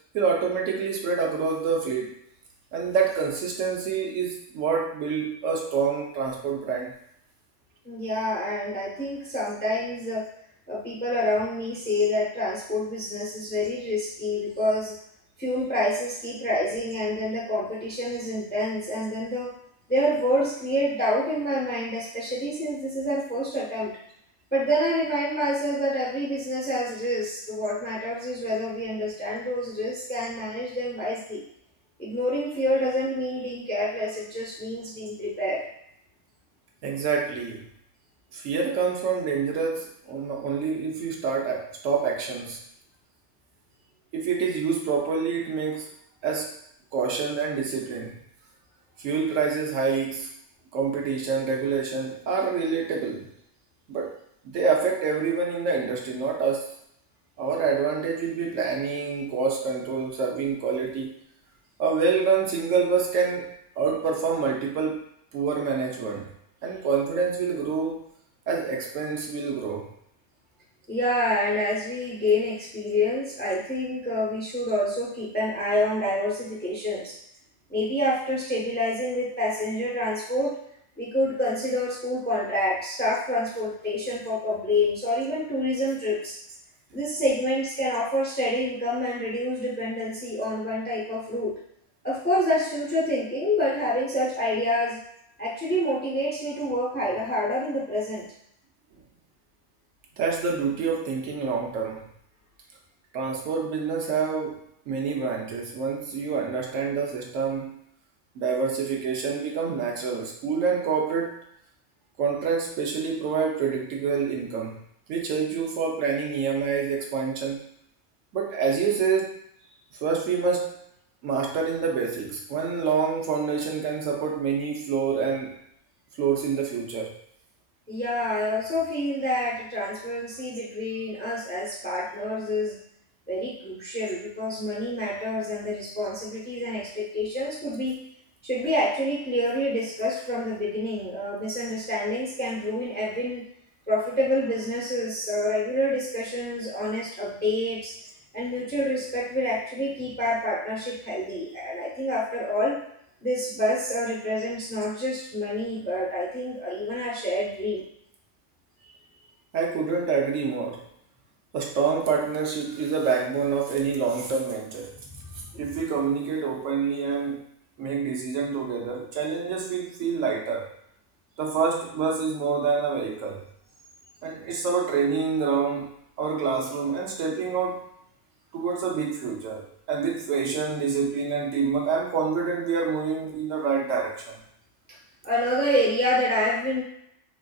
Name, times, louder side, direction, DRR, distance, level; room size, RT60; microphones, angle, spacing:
voice 1, 0.1-2.2 2.7-6.9 36.8-37.7 38.3-42.6 44.1-45.9 46.2-46.5 46.9-48.2 49.0-50.3 50.7-53.3 53.9-54.2 54.4-56.7 57.4-61.2 61.8-65.0 65.3-66.3 66.6-68.0 68.5-69.9 100.2-102.1 103.1-107.8 108.3-111.4 112.2-114.8 115.1-117.6 118.3-119.4 120.0-120.7 121.2-125.6 126.2-127.1 159.5-160.9 161.5-164.9 165.6-167.4 167.8-170.7 171.4-173.4 174.2-175.9 176.2-177.9 178.5-184.4, right 5 dB, 90° right, 0 dB, 1.1 m, -27 dB
voice 2, 7.8-10.3 10.7-15.0 15.4-19.5 19.9-24.0 24.5-31.4 32.0-35.7 70.9-77.2 77.7-80.5 81.0-86.4 86.9-91.6 92.0-95.0 95.4-98.3 127.9-132.8 133.3-138.0 138.4-143.4 143.9-147.9 148.3-152.8 153.2-157.9 165.2-165.3 184.9-185.0 185.2-186.8, left 1 dB, 10° left, -5 dB, 0.5 m, -27 dB
4.2 x 2.5 x 2.3 m, 0.72 s
omnidirectional pair, 1.3 m